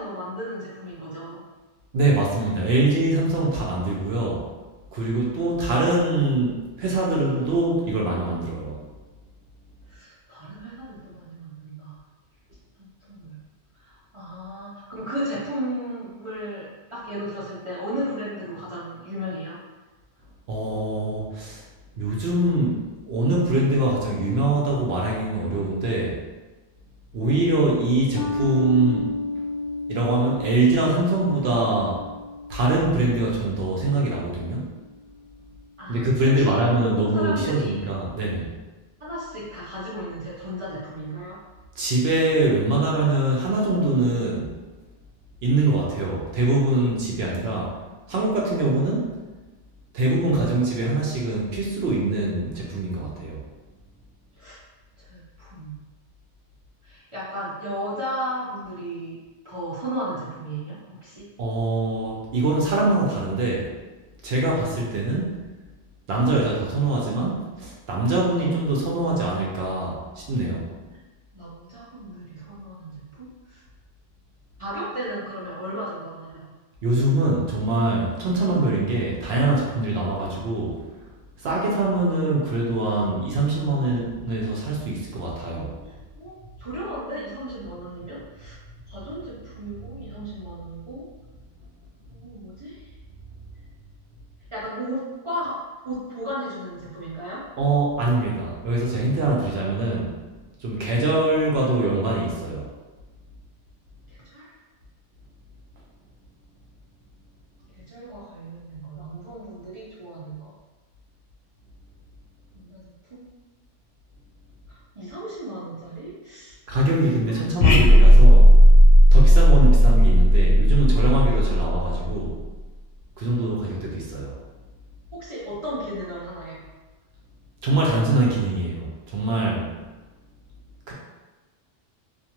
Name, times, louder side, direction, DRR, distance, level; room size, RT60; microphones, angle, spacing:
voice 1, 0.0-1.4 9.9-12.0 12.8-13.4 13.8-19.6 35.8-37.9 39.0-41.4 54.4-54.6 55.0-55.8 56.8-59.2 59.4-61.3 70.9-71.0 71.3-73.6 74.6-76.5 85.8-86.3 86.6-88.6 88.9-91.0 92.1-92.9 94.5-95.6 95.8-97.4 104.1-104.6 107.8-110.5 112.5-113.2 114.7-116.6 117.0-117.4 125.1-126.6, equal, 40° right, -8 dB, 0.4 m, -34 dB
voice 2, 1.9-4.4 4.9-8.8 20.5-21.6 22.0-26.2 27.1-29.1 29.9-32.0 32.5-34.6 35.9-38.5 41.8-44.5 45.4-47.7 48.1-49.1 49.9-53.4 61.4-63.7 64.2-65.3 66.1-70.7 76.8-80.7 81.4-85.7 97.6-100.1 100.6-102.7 116.7-118.5 119.1-122.3 123.2-124.4 127.6-129.7 130.9-131.0, right 2 dB, 65° right, -3 dB, 0.8 m, -23 dB
sound 1, 28.1-34.9, left 3 dB, 30° left, 1.4 m, -33 dB
sound 2, 117.6-122.2, equal, 90° left, 0.9 m, -12 dB
2.5 x 2.4 x 2.8 m, 1.2 s
omnidirectional pair, 1.2 m